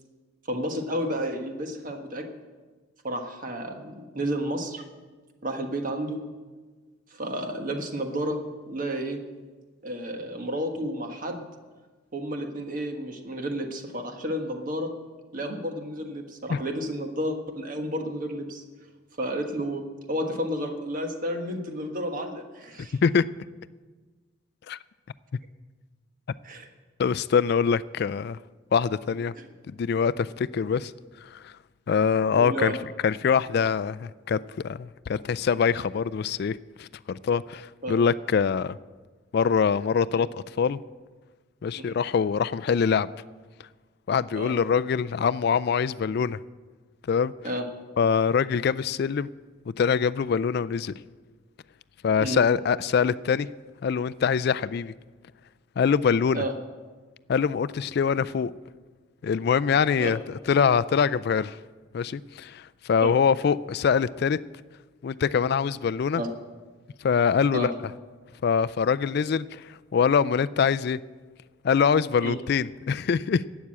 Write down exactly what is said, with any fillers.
فانبسط قوي بقى يلبسها متأكد. فراح آه، نزل مصر، راح البيت عنده، فلابس النضارة لقى ايه، آه، مراته مع حد، هما الاتنين ايه مش من غير لبس. فراح شال النضارة لقاهم برضه من غير لبس، راح لابس النضارة لقاهم برضه من غير لبس. فقالت له هو تفهمنا غلط، لا استنى انت النضارة معانا. طب استنى اقول لك آه، واحدة تانية تديني وقت افتكر بس. اه آه، قول لي كان في واحدة. كان في واحدة كانت كانت تحسها بايخة برضه، بس ايه افتكرتها. بيقول اه. لك آه، مرة مرة ثلاث أطفال ماشي مم. راحوا راحوا محل لعب. واحد بيقول اه. للراجل عمو عمو عايز بالونة. تمام. اه. فالراجل جاب السلم وطلع جاب له بالونة ونزل. مم. فسأل سأل التاني، قال له انت عايز ايه يا حبيبي؟ قال له بالونة. اه. قال له ما قلتش ليه وانا فوق؟ المهم يعني اه. طلع طلع جابها له ماشي. فهو اه. فوق سأل التالت، وانت كمان عاوز بالونة؟ اه. فقال له لا. اه. ف- فالراجل نزل وقال له امال انت عايز ايه؟ قال له عاوز مم. بالونتين.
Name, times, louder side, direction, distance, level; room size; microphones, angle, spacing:
voice 1, 0.5-2.3 3.0-4.8 5.4-6.2 7.1-8.4 8.7-9.2 9.8-11.5 12.1-14.9 15.3-18.6 19.2-23.0 26.4-26.7 29.3-29.5 32.3-32.8 37.8-38.0 41.8-41.9 44.3-44.5 47.4-47.6 52.2-52.4 56.3-56.5 60.0-60.1 63.0-63.1 66.2-66.3 67.5-67.7 72.2-72.4, equal, 40° right, 1.4 m, -31 dB
voice 2, 27.0-28.4 28.7-29.3 29.7-30.9 31.4-31.5 31.9-32.7 33.0-34.4 34.6-38.8 39.3-40.8 41.6-43.1 44.1-46.4 47.1-47.3 48.0-49.3 49.8-50.9 52.0-53.5 53.8-54.9 55.8-56.4 57.3-58.5 59.2-60.2 60.5-61.6 61.9-64.4 65.0-66.2 67.0-67.7 68.4-69.6 69.9-71.0 71.6-73.4, left 6 dB, 50° left, 0.3 m, -24 dB
12.0 x 8.3 x 8.7 m
head